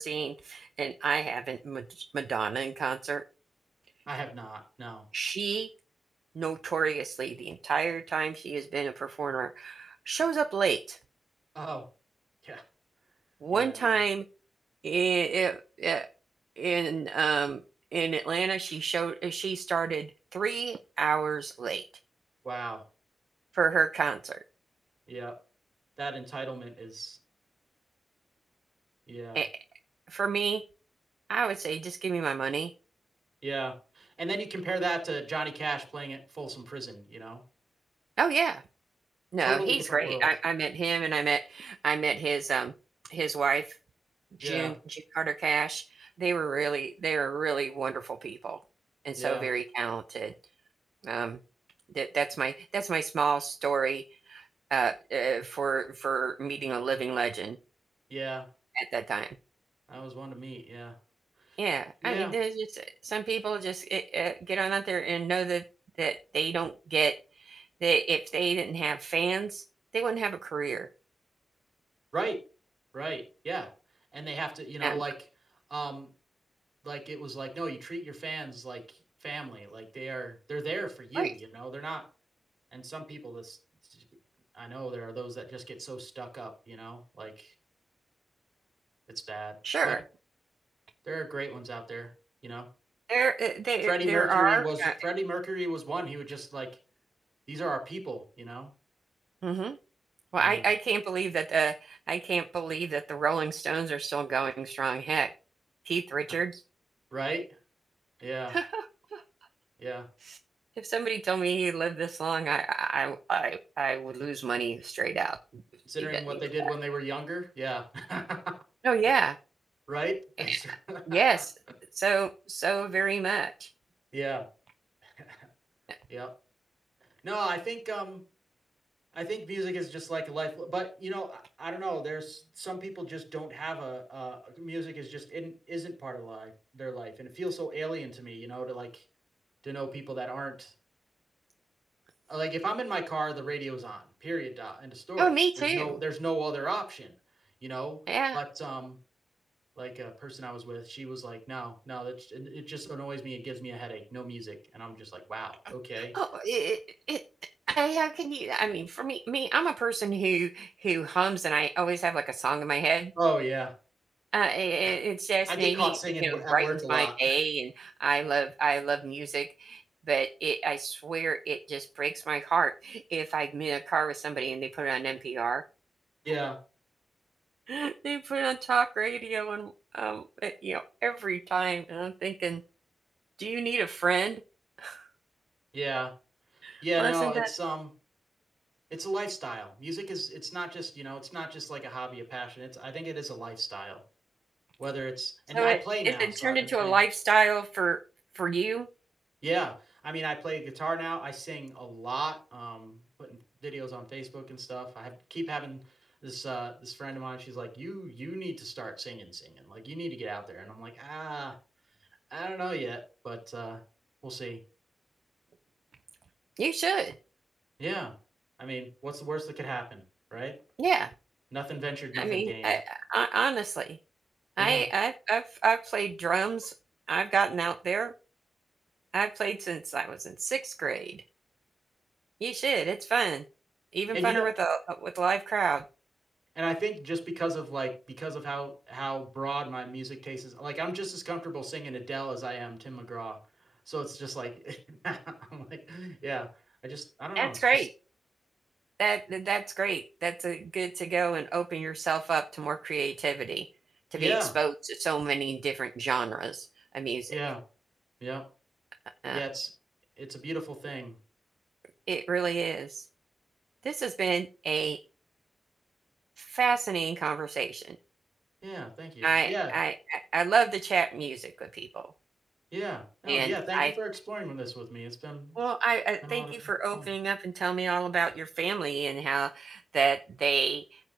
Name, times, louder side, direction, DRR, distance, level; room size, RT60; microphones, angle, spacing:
voice 1, 0.0-3.2 5.1-5.7 6.4-11.0 13.4-14.2 14.8-16.1 16.6-17.6 17.9-21.9 23.5-24.4 29.3-29.5 30.1-30.6 31.3-32.7 38.2-38.6 39.3-42.7 43.1-43.8 44.4-44.7 45.1-48.6 49.0-50.3 51.0-51.4 51.9-54.0 54.3-57.6 58.7-59.3 61.6-65.6 66.0-69.6 69.9-70.9 74.8-75.0 81.2-81.3 89.6-90.0 93.1-94.9 99.4-99.8 100.3-105.3 105.9-106.6 108.5-108.9 109.1-109.2 110.2-110.4 110.8-115.4 116.1-116.2 118.8-119.4 120.5-120.6 121.1-121.5 121.9-123.7 145.2-145.9 148.1-148.4 155.9-156.8 157.1-157.2 157.7-163.1 164.3-169.8 170.1-175.6 177.7-182.6 183.4-184.4 184.8-185.1 186.6-187.5 195.5-195.8 196.0-198.0 198.3-198.9 216.6-217.1 220.8-221.1 222.1-224.0 224.6-226.7 227.1-228.1 229.1-231.2 232.4-233.4 233.9-235.8 247.4-247.9 249.0-253.7 254.1-256.7 256.9-257.3 259.2-259.4 262.1-263.0 263.8-265.0 266.4-268.0 269.2-272.1 273.3-273.9 275.6-281.0, right 6 dB, 70° right, 8 dB, 0.5 m, -29 dB
voice 2, 4.1-5.0 11.5-11.8 12.4-12.6 13.5-13.9 22.4-22.8 25.1-25.4 26.0-27.2 29.1-29.4 33.4-37.4 39.4-40.3 44.4-44.7 49.2-49.5 58.1-58.5 59.9-60.9 61.5-61.6 62.0-62.3 72.1-72.4 72.9-73.7 74.1-75.1 75.7-76.1 76.8-82.1 82.7-83.6 84.5-87.5 89.1-89.6 89.8-89.9 91.1-92.1 92.4-92.7 93.8-96.7 97.5-98.7 100.4-100.6 107.1-107.4 108.2-108.6 109.8-110.1 115.8-118.5 119.9-121.4 124.1-124.5 125.0-125.5 126.1-126.3 127.2-128.2 129.1-139.0 139.6-140.7 142.3-145.3 145.7-147.1 147.6-148.0 148.3-149.0 149.8-156.1 163.2-163.7 164.8-165.0 165.5-167.1 176.2-176.6 185.7-186.1 186.8-187.9 188.9-194.0 194.8-197.0 199.4-205.8 206.2-211.6 212.3-213.8 214.2-214.6 217.8-218.1 218.6-220.0 220.3-220.5 221.5-222.7 224.6-224.8 234.1-234.5 236.5-243.4 243.9-246.5 246.8-247.9 254.1-254.5 257.3-257.6 258.2-258.4 259.3-259.7 260.2-261.1 268.6-269.7 272.7-275.6 276.2-276.5 276.9-277.1, right 3 dB, 45° right, 2 dB, 3.2 m, -36 dB
15.0 x 7.8 x 2.6 m, 0.34 s
wide cardioid pair, 135°, 0 cm